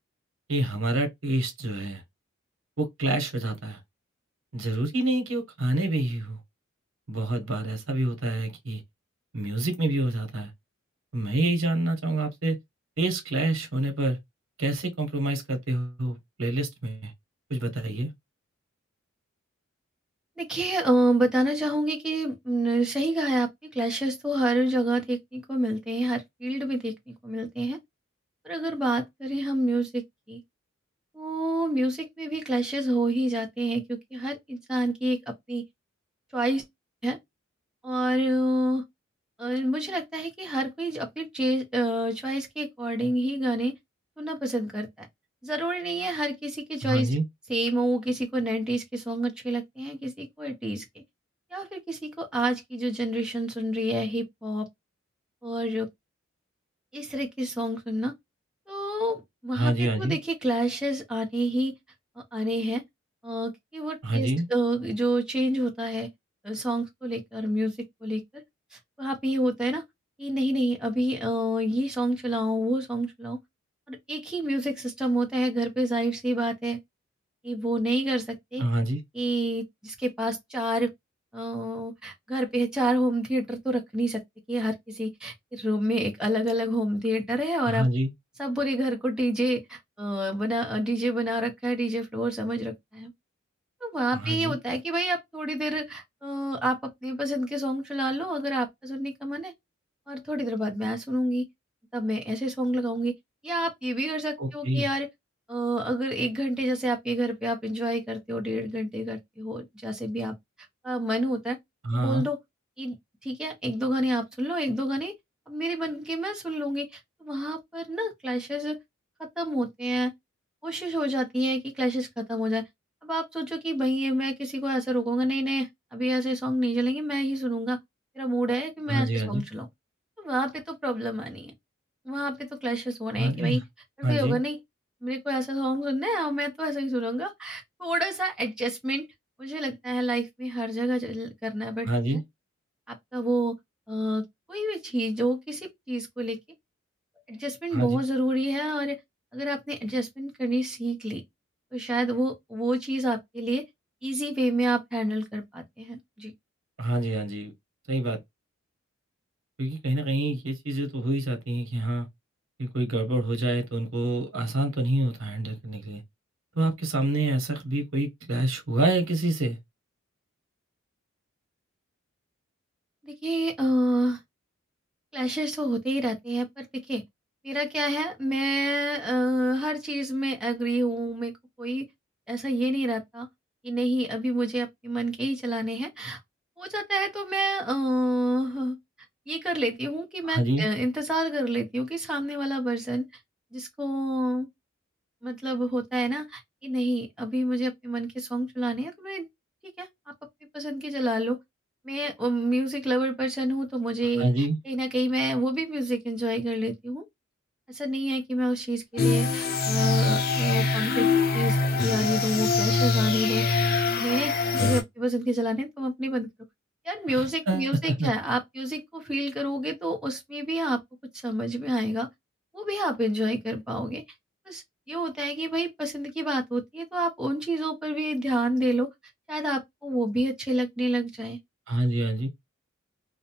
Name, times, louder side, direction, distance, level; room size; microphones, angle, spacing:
voice 1, 0.5-2.0 2.8-3.8 4.5-6.4 7.1-8.8 9.3-10.5 11.1-12.6 13.0-14.2 14.6-17.1 17.5-18.1 46.8-47.3 59.5-60.2 64.0-64.5 78.6-79.0 87.6-88.1 94.1-94.5 104.4-104.9 111.8-112.3 128.9-129.4 133.2-133.6 134.0-134.4 141.9-142.2 147.7-148.0 156.8-157.5 157.9-158.2 159.6-162.1 162.6-166.0 166.6-169.6 190.2-190.7 204.2-204.6 217.1-218.1 231.7-232.3, right 1 dB, 75° right, 0.9 m, -27 dB
voice 2, 20.4-27.8 28.4-30.0 30.3-30.4 31.1-35.6 36.3-36.6 37.0-37.2 37.8-38.8 39.4-43.7 44.2-45.1 45.4-47.1 47.5-50.8 51.5-54.7 55.4-55.9 56.9-58.1 58.7-61.7 62.2-62.8 63.2-66.1 66.4-67.8 68.0-68.4 68.7-69.8 70.2-73.4 73.9-76.8 77.4-78.6 79.1-80.9 81.3-84.2 84.5-87.8 88.4-93.1 93.8-99.5 100.1-101.5 101.9-103.1 103.4-105.1 105.5-110.3 110.8-111.6 111.9-112.4 112.8-112.9 113.2-115.1 115.5-118.8 119.2-120.1 120.6-122.6 123.0-127.8 128.2-129.7 130.2-131.5 132.1-133.6 134.0-134.6 135.0-139.1 139.4-142.2 142.9-143.5 143.9-144.2 144.5-146.4 147.3-149.0 149.3-151.2 151.7-153.7 154.0-156.3 173.0-174.2 175.1-177.0 177.4-181.3 181.6-181.8 182.3-183.3 183.6-186.2 186.6-188.8 189.3-193.1 193.5-194.5 195.2-199.3 199.8-199.9 200.5-201.4 201.8-207.0 207.7-211.1 211.3-211.6 211.8-213.4 214.0-216.3 216.8-220.8 221.2-222.1 222.5-224.0 224.5-224.6 224.9-228.9 229.3-231.4, right 1 dB, 5° right, 0.6 m, -28 dB
sound 1, 209.0-214.8, left 4 dB, 50° left, 0.4 m, -24 dB
2.6 x 2.0 x 2.8 m
head